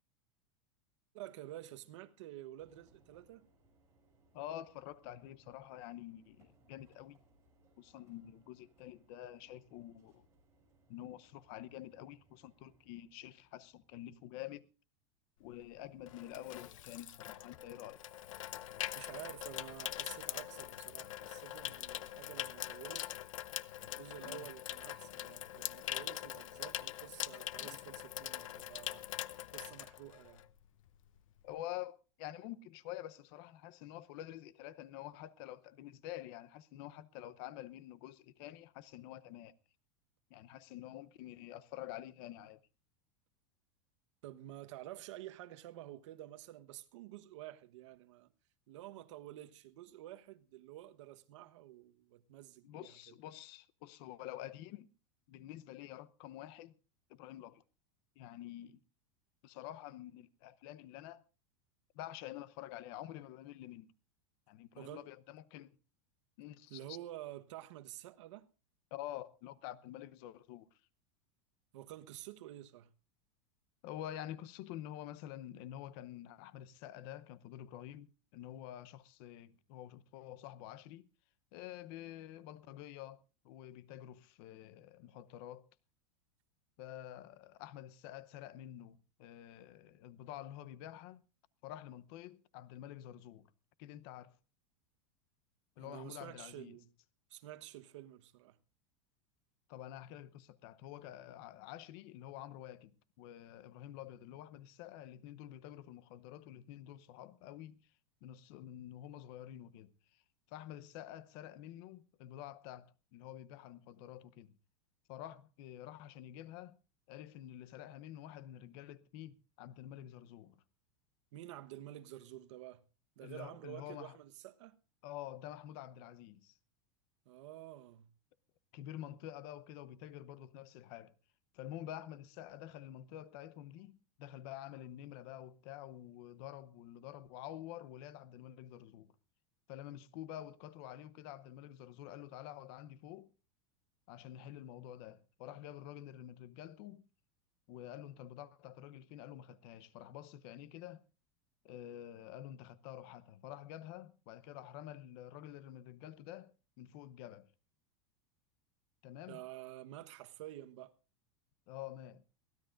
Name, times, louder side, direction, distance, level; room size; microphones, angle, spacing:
voice 1, 1.1-3.5 18.9-23.1 23.8-29.1 29.5-30.4 44.2-48.3 48.7-52.9 64.8-65.1 66.7-68.5 71.7-72.9 95.8-96.9 97.3-98.6 121.3-122.8 123.2-124.8 127.2-128.1 159.3-160.9, right 14 dB, 70° right, 1.2 m, -50 dB
sound 1, 2.6-14.2, right 2 dB, 15° right, 6.4 m, -71 dB
voice 2, 4.3-7.2 7.8-10.3 10.9-14.6 15.4-18.0 24.2-24.5 27.6-27.8 31.4-39.5 40.3-42.6 52.6-54.9 55.3-56.7 57.1-57.6 58.2-58.8 59.4-61.2 61.9-63.9 64.5-65.7 66.4-67.0 68.9-70.8 73.8-81.1 81.5-85.7 86.8-91.3 91.6-93.5 93.8-94.3 95.8-96.8 99.7-107.8 108.2-110.2 110.5-114.6 115.1-116.8 117.1-120.6 123.2-124.2 125.0-126.6 128.7-131.1 131.5-139.1 139.7-143.3 144.1-147.1 147.7-151.0 151.6-157.5 159.0-159.4 161.7-162.2, left 13 dB, 50° left, 0.8 m, -48 dB
Water tap faucet / Sink (filling or washing), 15.5-30.6 30.9-31.2, left 14 dB, 85° left, 0.7 m, -43 dB
22.5 x 16.0 x 2.6 m
supercardioid pair, 160°, 16 cm